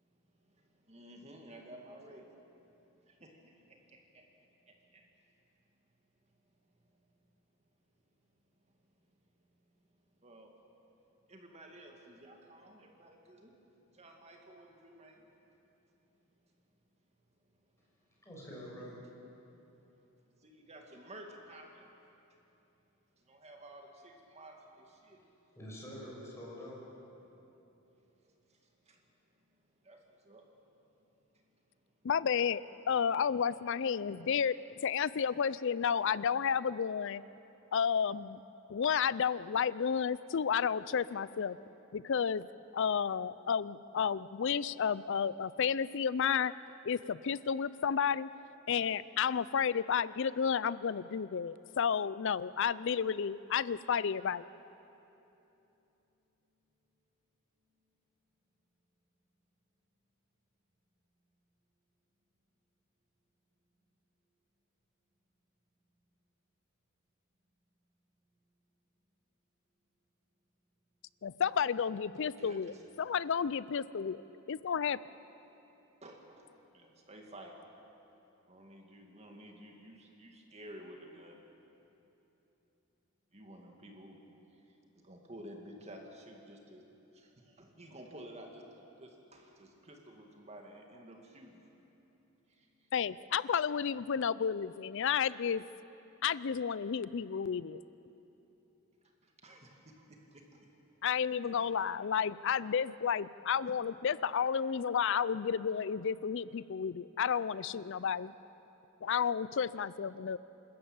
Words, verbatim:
Mm-hmm. I got my ready. Well, everybody else, is y'all calm? Everybody good? John Michael and Drew Raymond? What's up, brother? See, you got your merch popping. You don't have all the chicks modeling your shit. Yes, sir. It's sold out. That's what's up. My bad. Uh, I was washing my hands. Dear, to answer your question, no, I don't have a gun. Um, one, I don't like guns. Two, I don't trust myself because uh, a a wish, a, a, a fantasy of mine is to pistol whip somebody, and I'm afraid if I get a gun, I'm gonna do that. So no, I literally, I just fight everybody. And somebody gonna get pistol whipped. Somebody gonna get pistol whipped. It's gonna happen. Yeah, stay fighting. We don't need you. We don't need you. You you scary with a gun. You one of them people who is gonna pull that bitch out the shoot just to. You gonna pull it out just to just, just pistol with somebody and end up shooting. Thanks. I probably wouldn't even put no bullets in it. I just, I just want to hit people with it. I ain't even gonna lie. Like I, that's like I want to. That's the only reason why I would get a gun is just to hit people with it. I don't want to shoot nobody. I don't trust myself enough.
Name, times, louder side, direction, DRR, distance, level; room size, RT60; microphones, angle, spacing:
voice 1, 0.6-2.3 3.1-4.3 4.7-5.0 10.2-10.5 11.3-13.6 13.9-15.2 20.4-21.9 23.2-25.2 28.5-29.0 29.8-30.4 31.3-31.4 72.3-72.8 76.0-77.5 78.5-81.4 83.3-84.2 84.7-86.8 87.1-91.8 92.5-92.9 99.2-100.7 101.7-101.8 103.6-103.7, right 1 dB, 30° right, 2 dB, 2.1 m, -53 dB
voice 2, 18.2-19.0 25.6-26.8, equal, 15° left, -5 dB, 6.1 m, -46 dB
voice 3, 32.0-32.6 32.9-34.5 34.8-37.2 37.7-38.4 38.7-41.6 41.9-42.5 42.7-46.5 46.8-48.3 48.7-54.4 71.2-72.7 73.0-74.2 74.5-75.0 92.9-95.6 96.2-97.8 101.0-108.3 109.0-110.4, left 7 dB, 60° left, 18 dB, 0.4 m, -31 dB
26.0 x 14.0 x 8.8 m, 3.0 s
head